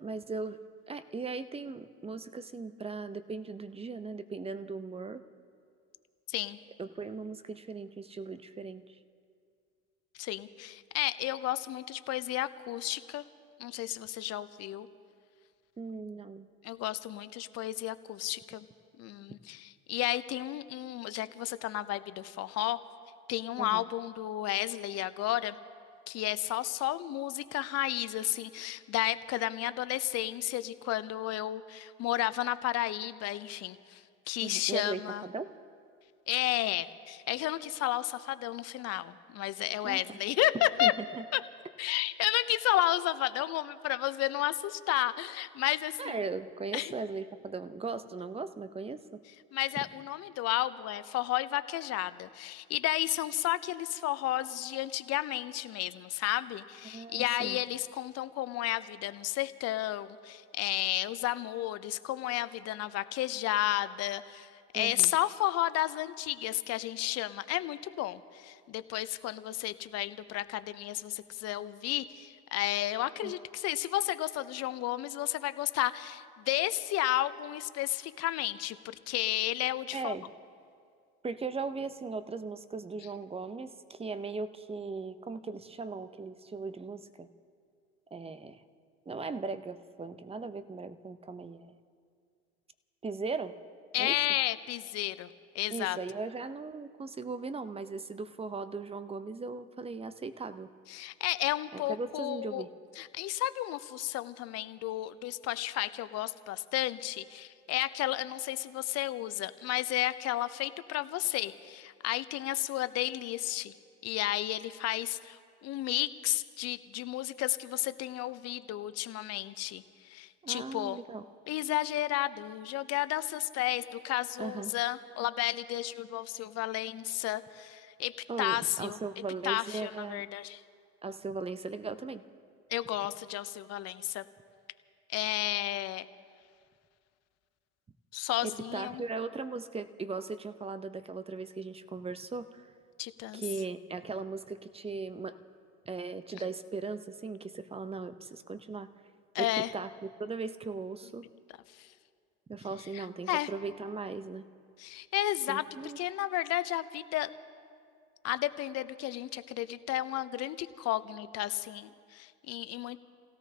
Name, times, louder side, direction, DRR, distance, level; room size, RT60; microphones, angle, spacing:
voice 1, 0.0-0.6 0.9-5.2 6.8-8.8 15.8-16.5 23.6-23.8 34.4-35.5 39.8-40.2 40.8-41.2 46.0-49.0 56.8-57.6 64.7-65.1 73.2-73.3 79.9-80.3 81.2-87.3 88.1-88.6 89.1-91.8 93.0-93.6 94.0-94.2 95.7-100.7 101.7-102.7 120.4-121.2 124.4-124.7 128.3-130.3 131.0-132.2 138.4-142.7 143.3-145.4 145.9-148.9 149.4-149.9 150.2-151.2 152.5-154.5 155.5-156.0, right 4 dB, 15° right, 12 dB, 0.8 m, -38 dB
voice 2, 6.3-6.6 10.2-13.2 13.6-14.9 16.6-18.6 19.0-22.8 23.3-25.6 26.1-34.0 34.3-35.2 36.3-40.9 41.3-41.4 41.8-46.2 46.7-46.9 49.5-80.1 93.9-95.3 95.5-96.0 100.9-102.6 103.0-113.7 114.0-121.0 121.5-128.1 128.4-129.0 129.4-130.6 132.7-134.2 135.1-136.1 138.1-139.0 143.0-143.4 149.3-149.7 151.8-151.9 152.9-153.5 154.8-157.3 158.2-163.0, left 15 dB, 50° left, 14 dB, 0.7 m, -32 dB
30.0 x 17.0 x 2.9 m, 2.2 s
hypercardioid pair, 70°, 34 cm